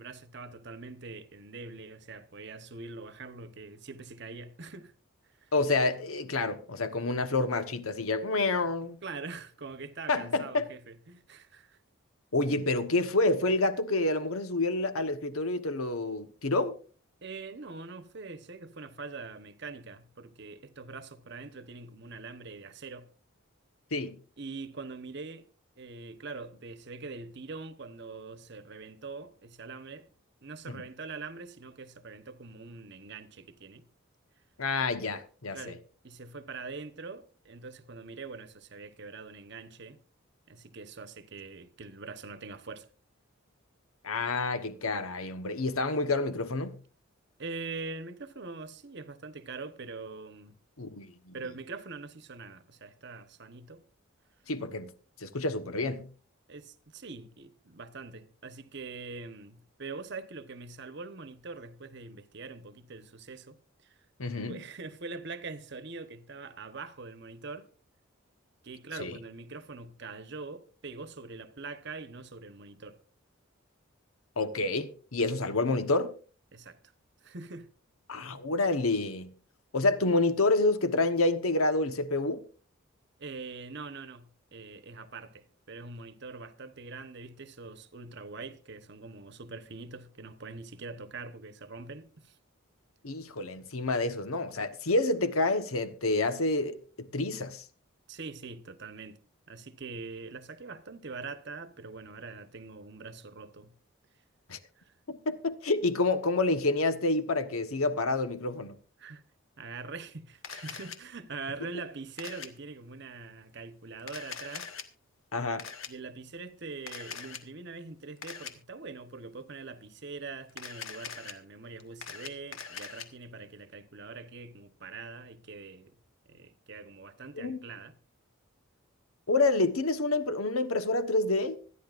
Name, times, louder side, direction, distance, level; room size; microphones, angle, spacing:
voice 1, 0.0-4.9 5.3-5.5 9.0-11.8 17.2-23.1 24.4-25.4 25.8-30.1 30.4-33.9 35.5-40.0 40.5-42.9 47.4-50.6 51.3-53.8 56.5-63.6 63.8-64.0 64.5-67.7 68.6-73.0 76.5-76.8 77.2-77.7 83.2-92.4 98.1-99.2 99.5-103.7 104.8-104.9 109.0-109.2 109.6-114.7 115.9-125.9 126.3-127.9, right 4 dB, 55° right, 1.1 m, -43 dB
voice 2, 5.5-9.0 10.1-10.7 12.3-16.8 23.9-24.2 30.7-30.8 34.6-35.8 44.0-46.8 50.8-51.3 54.5-54.9 55.2-56.1 64.2-64.6 69.0-69.2 74.4-76.1 78.1-79.3 79.7-82.4 93.0-97.6 104.5-104.6 105.1-108.7 115.3-115.6 127.3-127.6 129.3-131.6, left 2 dB, 85° left, 1.2 m, -28 dB
Camera, 110.4-111.0 112.2-112.5 114.0-114.8 115.6-115.9 116.9-117.4 118.2-118.5 120.5-121.3 121.8-123.1, left 7 dB, 70° left, 1.3 m, -41 dB
25.5 x 10.0 x 2.5 m
head